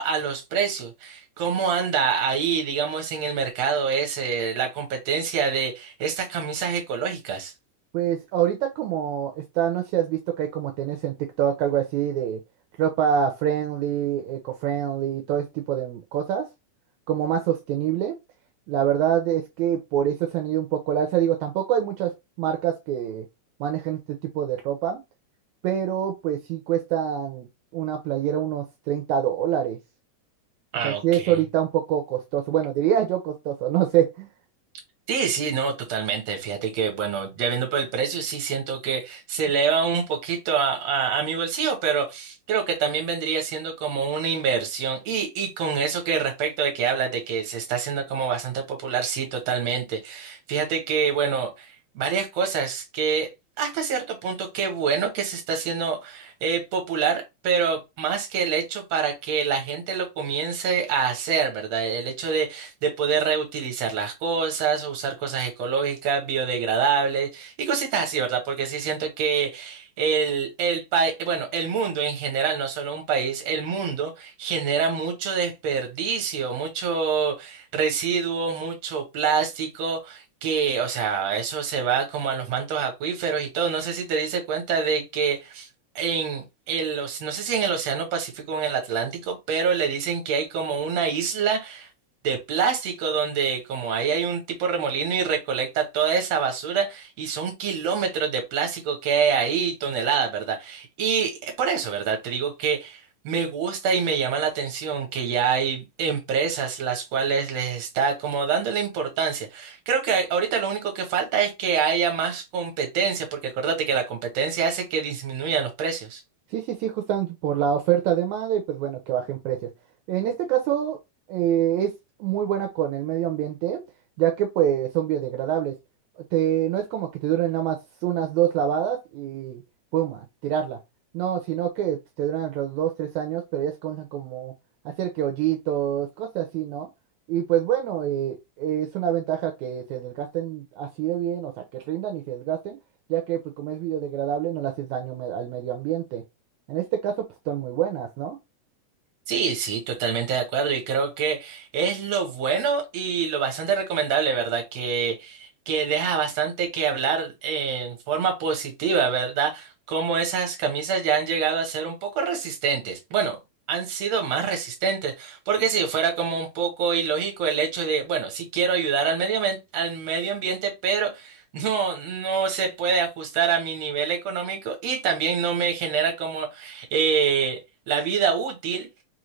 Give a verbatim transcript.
a los precios. ¿Cómo anda ahí, digamos, en el mercado ese, la competencia de estas camisas ecológicas? Pues ahorita como está, no sé si has visto que hay como tenés en TikTok algo así de ropa friendly, eco-friendly, todo ese tipo de cosas, como más sostenible. La verdad es que por eso se han ido un poco al alza. Digo, tampoco hay muchas marcas que manejan este tipo de ropa, pero pues sí cuestan una playera unos treinta dólares. O sea, Ah, sí ok. es ahorita un poco costoso. Bueno, diría yo costoso, no sé. Sí, sí, no, totalmente. Fíjate que, bueno, ya viendo por el precio, sí siento que se eleva un poquito a, a- a mi bolsillo, pero creo que también vendría siendo como una inversión. Y, y con eso que respecto de que hablas de que se está haciendo como bastante popular, sí, totalmente. Fíjate que, bueno, varias cosas que hasta cierto punto, qué bueno que se está haciendo eh, popular, pero más que el hecho para que la gente lo comience a hacer, ¿verdad? El hecho de de poder reutilizar las cosas, o usar cosas ecológicas, biodegradables y cositas así, ¿verdad? Porque sí siento que el, el país, bueno, el mundo en general, no solo un país, el mundo genera mucho desperdicio, mucho residuo, mucho plástico. Que, o sea, eso se va como a los mantos acuíferos y todo. No sé si te diste cuenta de que en el, oce- no sé si en el Océano Pacífico o en el Atlántico, pero le dicen que hay como una isla de plástico donde como ahí hay un tipo remolino y recolecta toda esa basura y son kilómetros de plástico que hay ahí, toneladas, ¿verdad? Y eh, por eso, ¿verdad? Te digo que me gusta y me llama la atención que ya hay empresas las cuales les está como dando la importancia. Creo que hay- ahorita lo único que falta es que haya más competencia, porque acuérdate que la competencia hace que disminuyan los precios. Sí, sí, sí, justamente por la oferta demanda y pues bueno, que bajen precios. En este caso eh, es muy buena con el medio ambiente, ya que pues son biodegradables. Te, no es como que te duren nada más unas dos lavadas y pum, a tirarla. No, sino que te duran los dos, tres años, pero ya se comienzan como a hacer que hoyitos, cosas así, ¿no? Y pues bueno, eh, es una ventaja que se desgasten así de bien, o sea, que rindan y se desgasten, ya que pues como es biodegradable no le haces daño me- al medio ambiente. En este caso, pues son muy buenas, ¿no? Sí, sí, totalmente de acuerdo. Y creo que es lo bueno y lo bastante recomendable, ¿verdad? Que, que deja bastante que hablar en forma positiva, ¿verdad? Como esas camisas ya han llegado a ser un poco resistentes. Bueno, han sido más resistentes. Porque si fuera como un poco ilógico el hecho de, bueno, sí quiero ayudar al medio, ambiente- al medio ambiente, pero no, no se puede ajustar a mi nivel económico y también no me genera como eh, la vida útil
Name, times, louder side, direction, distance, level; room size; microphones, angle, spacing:
voice 1, 0.0-7.5 30.7-31.4 35.1-51.7 52.0-53.3 53.6-85.7 86.0-91.9 92.2-116.2 149.3-163.4 163.7-177.6 177.9-178.9, right 6 dB, 60° right, 2.0 m, -26 dB
voice 2, 7.9-12.4 12.8-16.5 17.1-18.2 18.7-22.1 22.4-23.3 23.6-25.0 25.6-27.5 27.7-29.8 30.8-34.3 116.5-119.7 120.1-121.0 121.3-121.9 122.2-123.8 124.2-125.7 126.3-129.6 129.9-130.8 131.1-134.5 134.8-136.9 137.3-142.8 143.1-146.2 146.7-148.4, right 10 dB, 80° right, 1.9 m, -26 dB
5.5 x 2.5 x 3.1 m
omnidirectional pair, 3.7 m